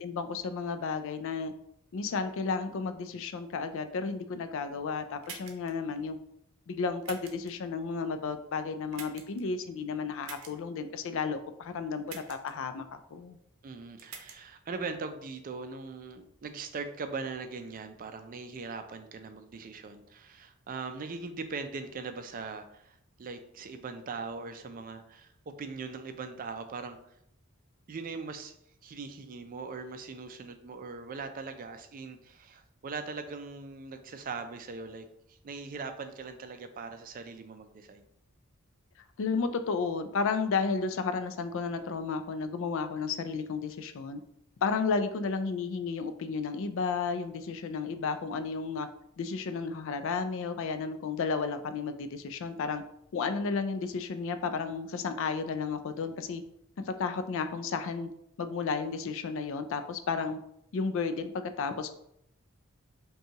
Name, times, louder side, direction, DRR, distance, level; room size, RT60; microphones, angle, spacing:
voice 1, 0.0-1.5 1.9-6.2 6.7-13.4 39.2-44.2 44.6-48.9 49.2-52.8 53.1-56.4 56.8-58.1 58.4-60.4 60.7-61.9, left 5 dB, 65° left, 9 dB, 0.4 m, -32 dB
sound 1, 5.2-5.7 7.0-7.5 8.9-9.4 10.2-10.5 12.1-12.5 14.0-14.4, right 6 dB, 75° right, 0.6 m, -45 dB
voice 2, 13.6-27.0 27.9-28.6 28.8-38.0, right 4 dB, 40° right, 8 dB, 0.4 m, -40 dB
5.3 x 2.3 x 2.8 m, 0.74 s
head